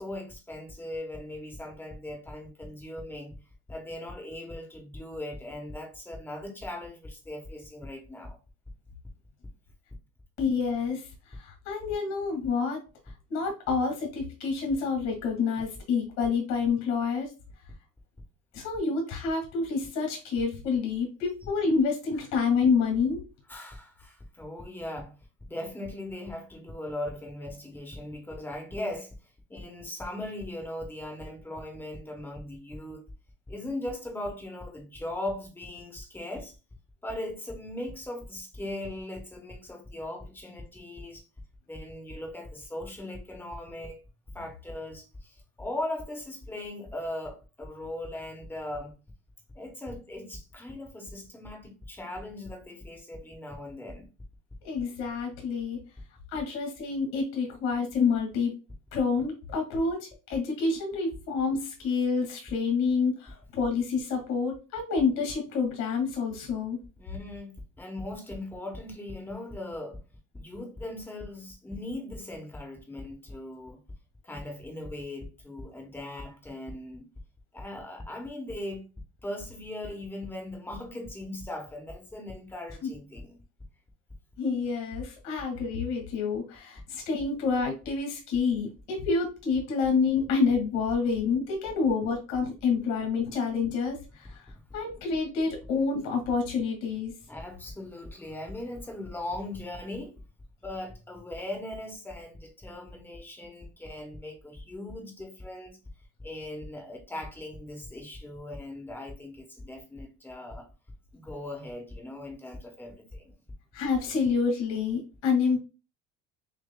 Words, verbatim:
so expensive and maybe sometimes they're time consuming that they're not able to do it. And that's another challenge which they're facing right now. Yes, and you know what? Not all certifications are recognized equally by employers. So youth have to research carefully before investing time and money. Oh, yeah, definitely they have to do a lot of investigation because I guess, in summary, you know, the unemployment among the youth isn't just about, you know, the jobs being scarce, but it's a mix of the skill, it's a mix of the opportunities. Then you look at the social economic factors. All of this is playing a, a role, and um it's a it's kind of a systematic challenge that they face every now and then. Exactly. Addressing it requires a multi pronged approach: education reform, skills, training, policy support, and mentorship programs also. Mm, and most importantly, you know, the youth themselves need this encouragement to kind of innovate, to adapt, and uh, I mean, they persevere even when the market seems tough, and that's an encouraging thing. Yes, I agree with you. Staying proactive is key. If youth keep learning and evolving, they can overcome employment challenges and create their own opportunities. Absolutely. I mean, it's a long journey, but awareness and determination can make a huge difference in uh, tackling this issue. And I think it's a definite uh, go ahead, you know, in terms of everything. Absolutely. Unem-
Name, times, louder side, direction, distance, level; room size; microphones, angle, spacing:
voice 1, 0.0-3.4 3.7-8.4 23.5-25.1 25.4-29.1 29.5-33.0 33.5-36.6 37.0-41.2 41.7-44.0 44.3-48.9 49.5-54.1 67.0-70.0 70.3-73.8 74.2-77.1 77.5-78.9 79.2-83.4 94.5-94.6 97.3-100.1 100.6-105.8 106.2-110.7 111.1-113.3, left 1 dB, 5° left, 1.0 m, -39 dB
voice 2, 10.4-11.1 11.3-12.8 13.3-17.3 18.5-23.2 54.6-55.8 56.3-58.5 58.9-66.8 82.8-82.9 84.4-94.4 94.7-97.1 113.7-115.6, left 5 dB, 60° left, 2.0 m, -28 dB
6.6 x 3.2 x 2.2 m
cardioid pair, 170°, 31 cm